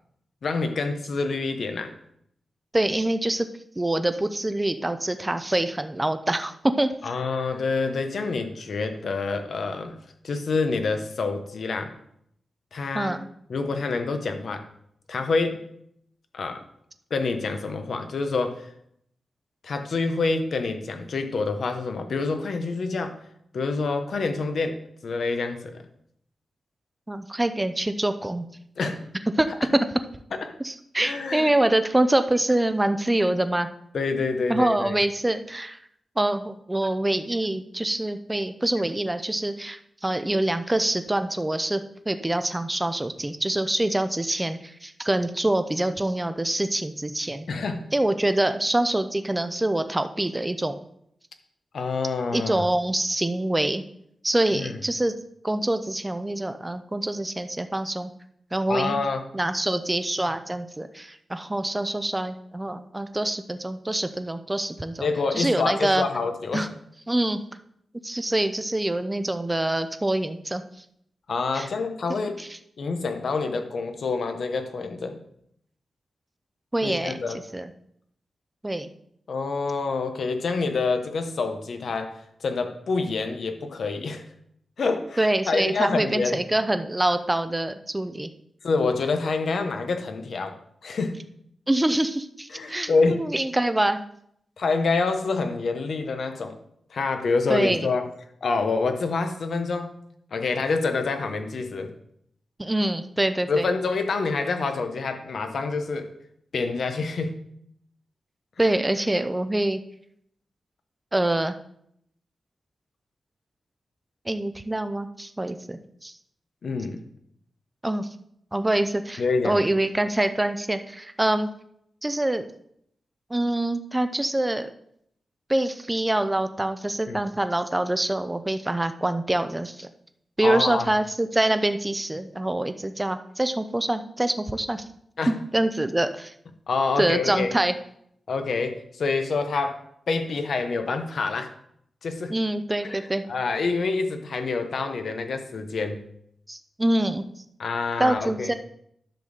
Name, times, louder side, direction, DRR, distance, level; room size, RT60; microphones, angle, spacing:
voice 1, 0.4-1.9 7.0-10.0 10.2-11.9 12.7-13.2 13.5-14.6 15.1-15.6 16.3-16.6 17.1-18.7 19.6-23.2 23.5-25.8 28.8-29.0 31.0-31.5 33.9-35.0 47.5-47.9 51.7-52.7 54.5-54.8 58.7-59.2 65.0-66.7 71.3-72.3 72.8-75.2 76.8-77.4 79.3-84.3 84.8-86.4 88.6-90.6 90.8-91.2 92.5-93.2 94.6-96.6 96.9-98.1 98.4-99.9 100.3-101.9 103.5-106.1 106.5-107.4 108.6-108.8 116.6-117.1 119.2-119.6 127.1-127.2 130.4-130.9 135.2-135.4 136.7-137.5 138.3-141.5 142.0-142.4 142.8-143.0 143.3-146.0 147.6-148.5, left 4 dB, 65° left, 7 dB, 1.0 m, -27 dB
voice 2, 2.7-3.5 3.8-6.9 12.9-13.3 27.1-28.5 29.4-29.5 30.6-33.7 34.5-35.8 36.2-47.5 47.9-50.8 52.3-53.8 54.2-55.1 55.4-58.1 58.5-59.0 59.3-65.1 65.3-66.1 66.5-66.7 67.1-67.4 68.0-70.6 71.5-71.7 72.1-72.5 76.7-77.1 77.5-77.7 78.6-78.9 85.2-88.3 91.7-94.0 97.5-97.9 102.6-103.7 108.6-109.8 111.1-111.5 114.3-116.1 117.8-118.1 118.5-121.5 122.0-122.4 123.3-124.7 125.5-129.9 130.4-134.8 135.3-136.3 137.0-137.7 142.3-143.2 146.5-147.2 148.0-148.5, right 1 dB, 15° right, 9 dB, 0.5 m, -25 dB
10.5 x 4.1 x 6.5 m, 0.72 s
wide cardioid pair, 150°, 0 cm